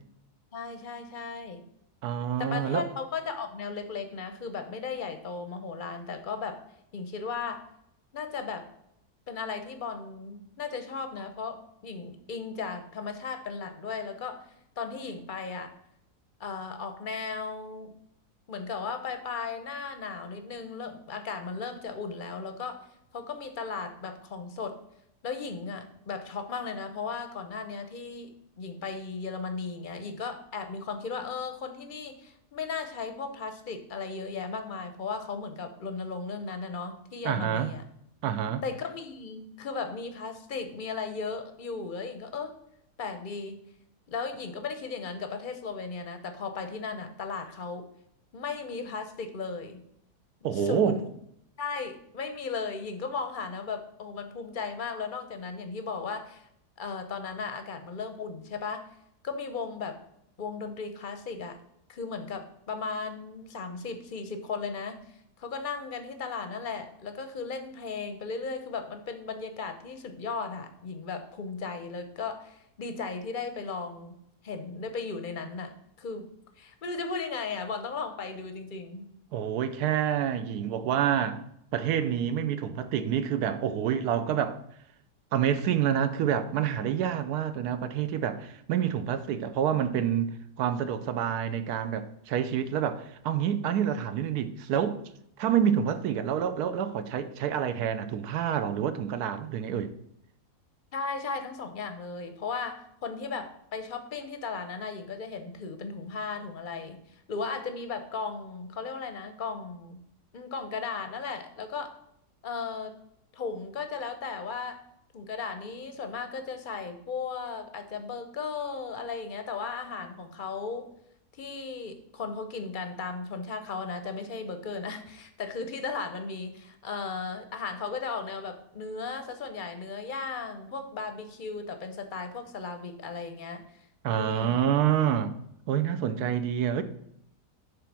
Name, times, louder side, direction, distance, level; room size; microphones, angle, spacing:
voice 1, 0.5-1.6 2.4-6.6 6.9-7.6 8.1-8.7 9.3-11.6 11.8-15.7 16.4-17.9 18.5-22.8 23.1-24.7 25.2-37.8 38.6-42.5 43.0-43.6 44.1-47.8 48.3-49.8 50.4-51.1 51.6-56.5 56.8-58.9 59.2-60.0 60.4-61.6 61.9-65.0 65.4-74.1 74.4-75.7 76.0-76.3 76.6-79.1 100.9-110.0 110.3-112.0 112.4-112.9 113.3-114.8 115.1-120.9 121.4-133.6 134.1-134.8, left 5 dB, 45° left, 0.6 m, -36 dB
voice 2, 2.0-2.9 37.2-37.7 38.2-38.6 50.4-51.0 79.3-81.4 81.7-84.6 85.3-95.0 95.4-99.9 134.0-135.3 135.7-136.8, right 9 dB, 80° right, 1.1 m, -27 dB
7.6 x 3.4 x 6.0 m
omnidirectional pair, 1.7 m